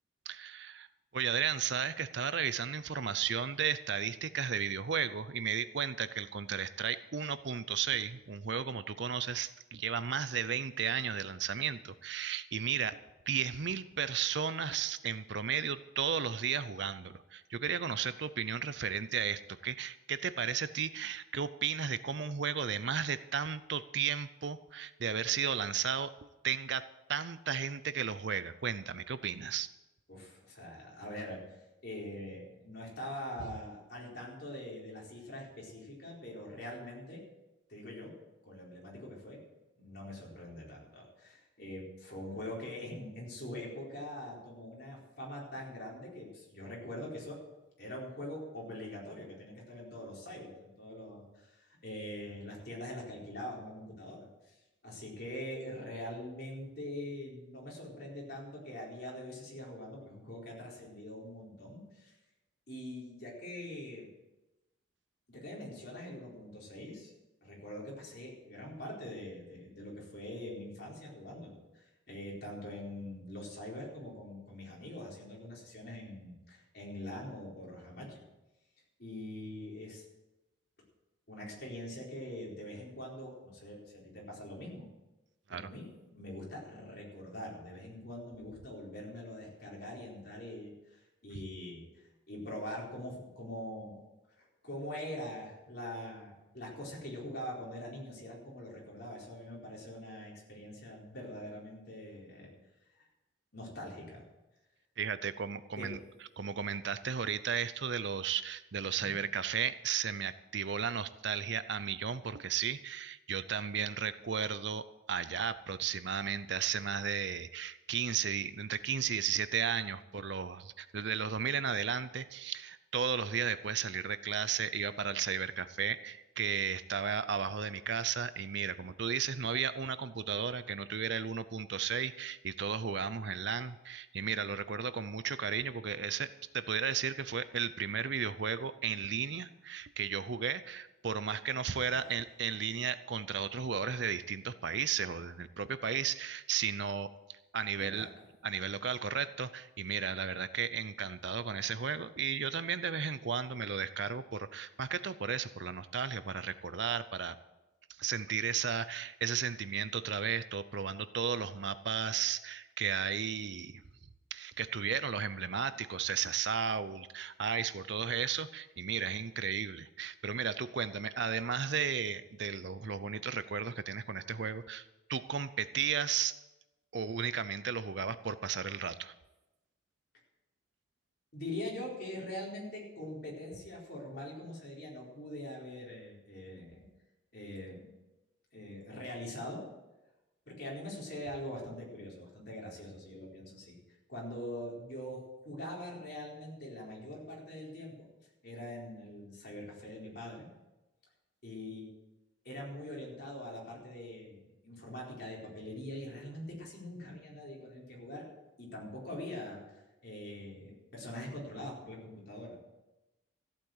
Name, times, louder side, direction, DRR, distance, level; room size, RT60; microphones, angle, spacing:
voice 1, 0.3-0.9 1.1-13.0 13.3-26.1 26.4-29.7 85.5-85.7 105.0-106.0 106.4-136.3 136.5-147.1 147.5-148.1 148.4-157.4 158.0-163.8 164.3-174.8 175.1-176.3 176.9-179.1, right 7 dB, 60° right, 15 dB, 0.6 m, -34 dB
voice 2, 30.1-31.6 31.8-37.2 37.7-38.1 38.4-39.4 39.8-47.4 47.8-54.5 54.8-62.2 62.7-64.1 65.3-67.1 67.4-78.2 79.0-80.0 81.3-84.9 85.5-94.0 94.4-102.5 102.9-103.1 103.5-104.2 105.8-105.9 109.0-109.1 141.9-142.1 147.8-148.1 181.3-186.8 187.3-187.9 188.5-189.6 190.5-193.8 194.1-198.0 198.4-200.5 201.4-201.9 202.4-208.3 208.6-209.6 210.0-212.6, left 1 dB, 50° left, -3 dB, 4.5 m, -43 dB
14.5 x 8.5 x 7.9 m, 1.0 s
head